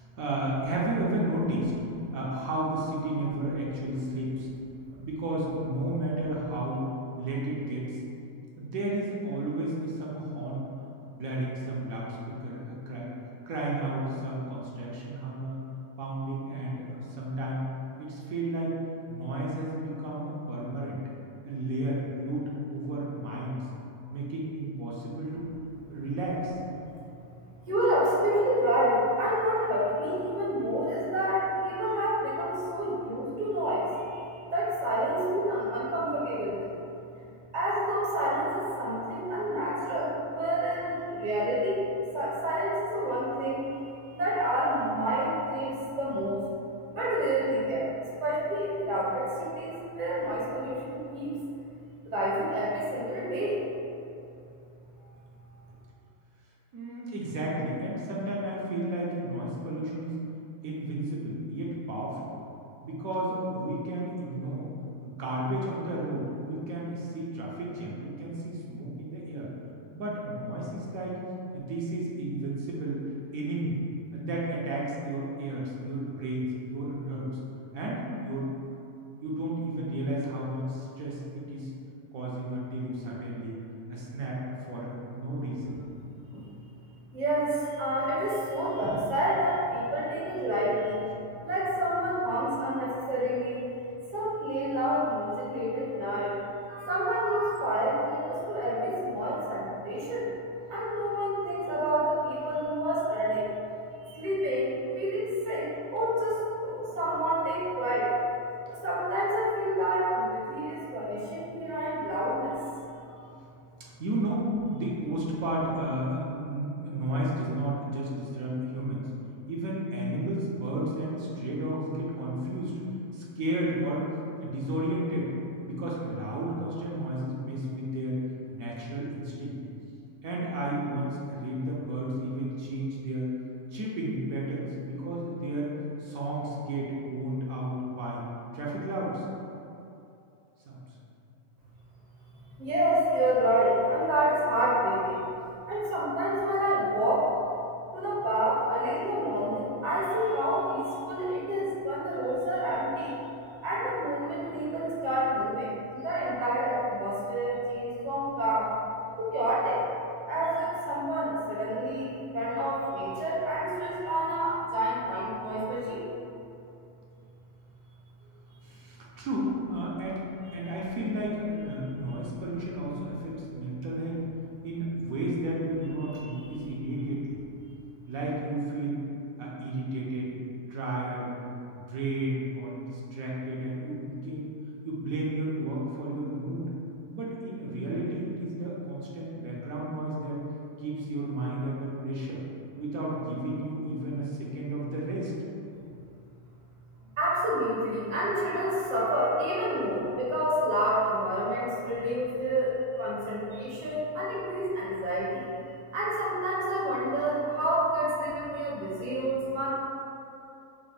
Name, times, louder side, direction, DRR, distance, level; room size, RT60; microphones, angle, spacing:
voice 1, 0.2-1.7 2.1-4.5 5.0-6.9 7.2-8.0 8.6-10.7 11.0-13.1 13.4-15.6 16.0-17.7 18.0-18.8 19.1-21.0 21.4-23.6 24.1-25.5 25.9-26.6 56.7-60.2 60.6-62.3 62.8-64.7 65.0-69.5 69.9-71.2 71.5-73.0 73.3-73.8 74.1-77.3 77.7-78.5 79.2-81.7 82.1-83.6 83.9-85.8 91.2-91.3 114.0-119.1 119.5-122.8 123.1-124.1 124.4-125.3 125.6-128.2 128.5-129.6 130.2-133.3 133.7-138.2 138.5-139.2 140.7-140.8 168.6-174.2 174.6-177.4 178.1-179.0 179.4-180.3 180.7-181.4 181.7-184.5 184.8-186.7 187.1-190.4 190.8-192.4 192.8-195.3, right 1 dB, 70° right, -5 dB, 1.0 m, -32 dB
voice 2, 27.7-36.8 37.5-41.8 42.1-43.8 44.1-46.4 46.9-47.9 48.2-51.3 52.0-53.6 86.3-86.5 87.1-91.0 91.4-93.6 94.1-96.4 96.7-100.3 100.7-103.5 104.0-108.1 108.7-112.6 113.0-113.2 142.6-145.2 145.7-147.3 147.9-153.2 153.6-158.7 159.2-159.8 160.3-166.1 176.2-176.4 197.2-205.4 205.9-209.7, right 1 dB, 40° right, -6 dB, 0.6 m, -28 dB
4.9 x 2.1 x 3.2 m, 2.7 s
omnidirectional pair, 1.6 m